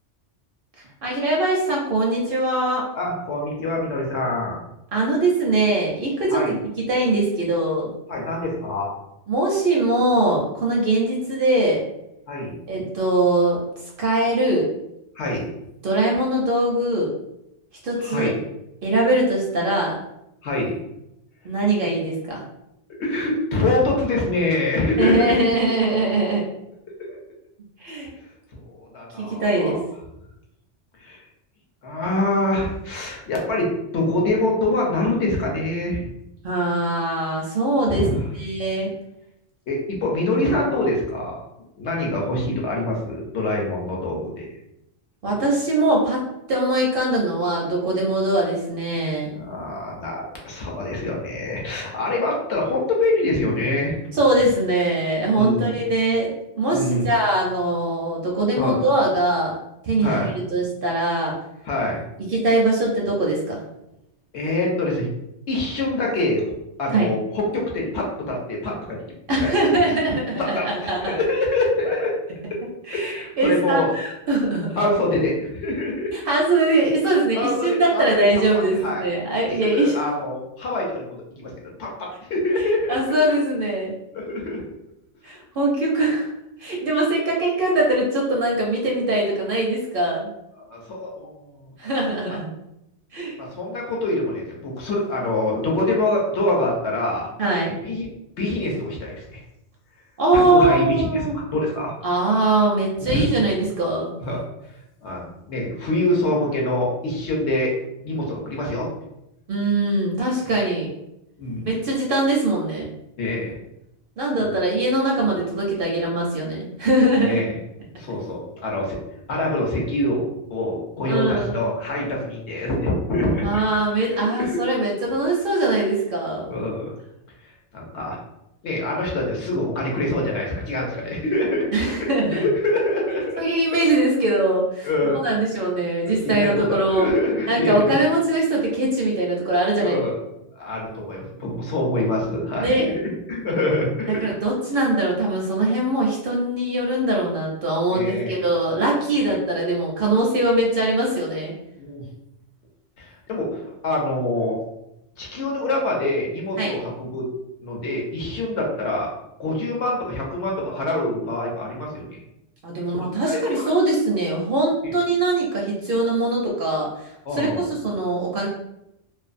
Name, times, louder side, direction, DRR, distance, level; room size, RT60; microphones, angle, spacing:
voice 1, 1.0-2.9 4.9-6.4 6.9-7.9 9.3-11.8 12.7-13.6 14.0-14.6 15.8-17.1 17.8-18.3 18.8-19.9 21.4-22.4 25.0-26.5 27.8-28.1 29.2-29.8 36.4-38.1 38.3-38.9 45.2-46.2 46.5-49.3 54.1-56.3 56.6-59.6 59.8-61.3 62.3-63.6 66.9-67.1 69.3-71.2 72.9-74.8 76.1-79.9 82.9-83.9 85.2-86.3 86.6-90.3 91.8-92.5 93.1-93.4 97.4-97.7 100.2-101.4 102.0-104.1 109.5-110.9 111.7-112.8 114.2-117.4 121.1-121.7 123.4-126.4 131.7-132.4 133.4-134.9 135.1-137.1 137.5-140.0 142.6-142.9 144.1-151.5 156.6-156.7 162.6-167.5 167.8-168.5, right 2 dB, 60° right, -2 dB, 0.6 m, -21 dB
voice 2, 2.9-4.6 6.3-6.6 8.1-8.9 12.3-12.6 15.2-15.5 18.0-18.4 20.4-20.8 23.0-25.3 27.1-27.2 28.7-29.8 31.0-31.2 31.8-36.1 37.9-38.3 39.7-41.4 41.8-44.5 49.3-54.0 55.3-55.7 56.7-57.1 58.6-58.8 60.0-60.3 61.7-62.0 64.3-65.1 65.5-66.4 66.8-69.0 69.4-69.5 70.4-72.1 72.9-73.9 74.8-76.1 77.4-78.2 78.5-79.0 79.6-81.5 81.8-83.0 84.1-84.6 90.6-91.7 93.4-97.3 97.8-98.1 98.4-99.4 100.3-101.9 103.0-103.3 104.2-104.4 105.0-107.7 108.0-108.9 111.4-111.7 113.2-113.6 117.2-117.5 118.0-119.0 119.3-123.6 124.2-124.6 126.4-126.9 127.7-128.2 128.6-131.7 132.0-132.1 132.4-133.4 134.8-135.2 135.6-135.7 136.0-137.8 139.8-140.1 140.5-144.2 147.9-148.3 149.2-149.4 151.8-152.0 153.0-154.6 155.2-157.3 157.6-159.1 159.4-162.2 162.9-163.4 164.8-164.9 167.3-167.7, left 2 dB, 70° left, -2 dB, 0.9 m, -25 dB
2.5 x 2.2 x 2.5 m, 0.85 s
omnidirectional pair, 1.2 m